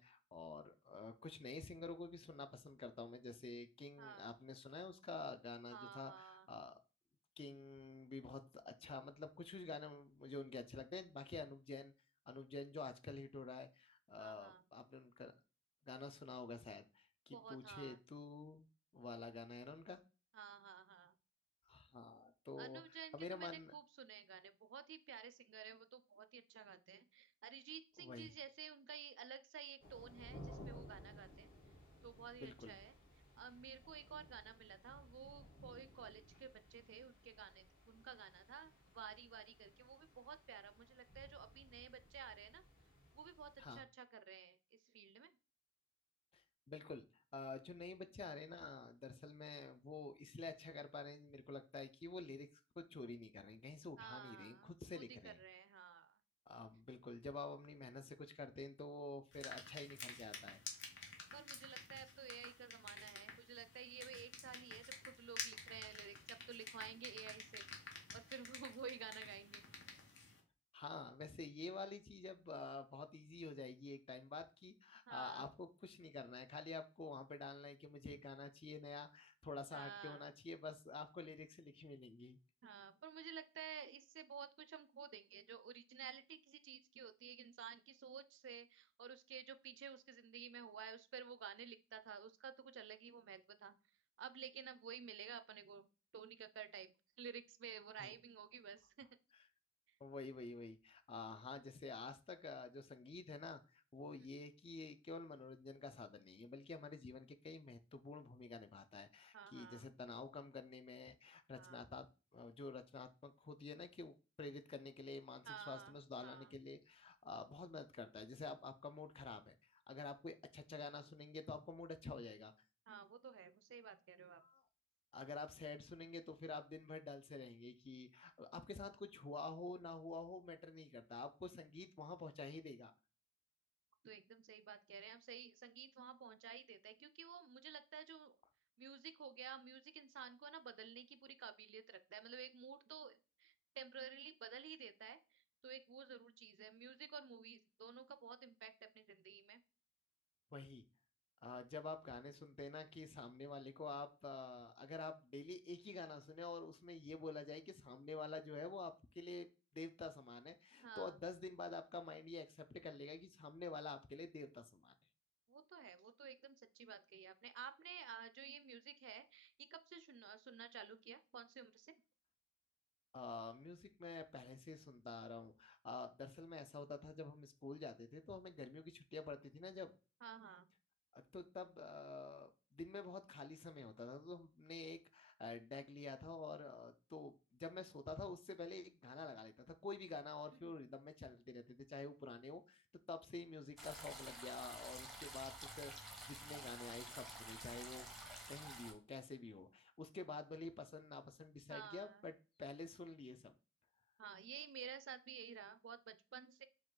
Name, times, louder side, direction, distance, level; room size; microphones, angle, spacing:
voice 1, 0.0-6.8 7.4-11.9 12.3-15.3 15.9-18.7 18.9-20.0 21.7-23.7 28.0-28.3 32.4-32.7 43.6-43.8 46.3-47.0 47.3-52.5 52.8-55.4 56.5-60.6 70.7-82.4 98.0-98.1 100.0-112.1 112.3-122.5 124.4-124.6 125.1-132.9 150.5-150.8 151.4-159.5 159.7-164.9 173.1-180.0 181.1-192.8 193.1-198.1 198.5-203.5, left 3 dB, 30° left, 0.3 m, -50 dB
voice 2, 5.7-6.5 14.2-14.6 17.3-18.0 20.3-21.1 22.6-31.5 32.0-32.9 33.4-42.6 43.1-44.6 44.9-45.3 54.0-56.2 61.3-67.8 68.1-69.6 75.1-75.5 79.7-80.3 82.6-93.7 94.2-95.9 96.1-99.1 109.3-109.9 111.5-111.9 115.5-116.5 122.9-124.4 134.0-138.4 138.8-149.6 160.8-161.2 165.5-172.0 180.2-180.7 190.6-190.8 201.7-202.2 204.2-206.6, right 7 dB, 75° right, 0.4 m, -53 dB
sound 1, 29.8-43.8, equal, 50° left, 1.1 m, -60 dB
sound 2, 59.3-70.4, left 4 dB, 75° left, 0.9 m, -52 dB
sound 3, 193.8-198.9, right 1 dB, ahead, 0.6 m, -52 dB
4.7 x 2.3 x 3.8 m
head